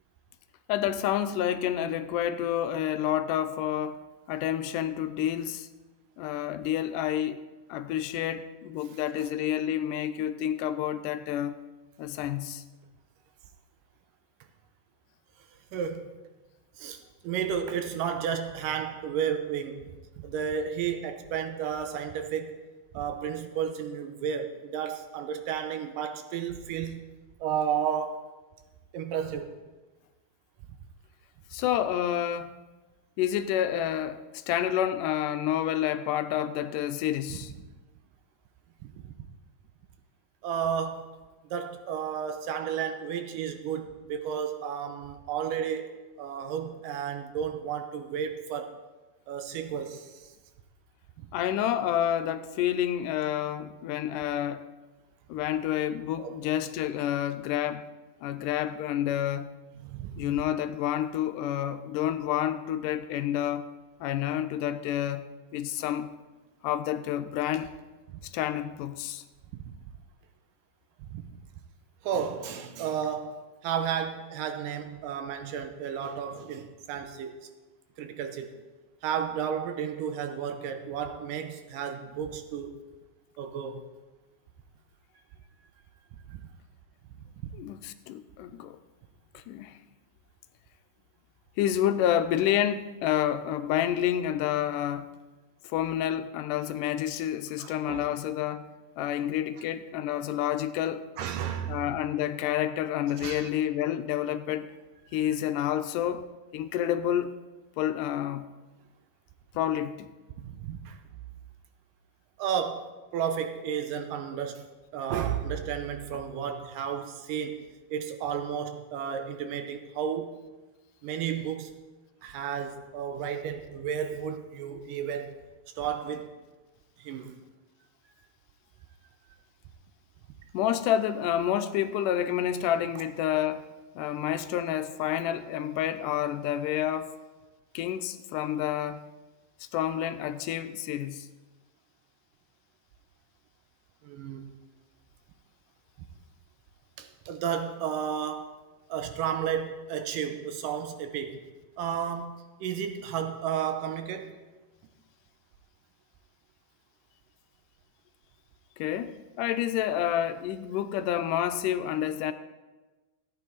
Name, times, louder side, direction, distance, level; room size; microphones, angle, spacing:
voice 1, 0.7-4.0 4.3-5.7 6.2-11.6 12.0-12.6 31.5-32.6 33.2-37.5 51.3-54.6 55.3-57.9 58.2-59.5 60.2-63.7 64.0-65.3 65.5-66.1 66.6-67.7 68.2-69.2 87.5-88.8 89.3-89.8 91.6-95.1 95.6-98.7 99.0-101.0 101.7-104.7 105.1-107.4 107.8-108.5 109.6-110.1 130.5-137.2 137.7-139.0 139.6-141.3 158.8-162.3, left 11 dB, 80° left, 2.1 m, -29 dB
voice 2, 15.7-16.1 16.8-17.0 17.2-22.5 22.9-27.0 27.4-28.2 28.9-29.6 37.3-37.4 38.8-39.1 40.4-41.1 41.4-45.9 46.2-48.7 49.3-50.3 51.2-51.3 56.2-56.4 59.7-60.3 68.1-68.2 69.6-69.7 71.1-71.3 72.0-77.3 78.0-78.6 79.0-82.8 83.4-83.9 86.1-86.4 97.6-98.0 101.2-101.9 103.2-103.5 105.1-105.2 110.4-111.0 112.4-114.7 114.9-120.4 121.0-121.7 122.2-125.4 125.7-126.3 127.0-127.4 144.0-144.7 147.0-148.6 148.9-151.4 151.8-154.3, right 8 dB, 85° right, 2.4 m, -33 dB
14.0 x 9.4 x 4.0 m
omnidirectional pair, 3.9 m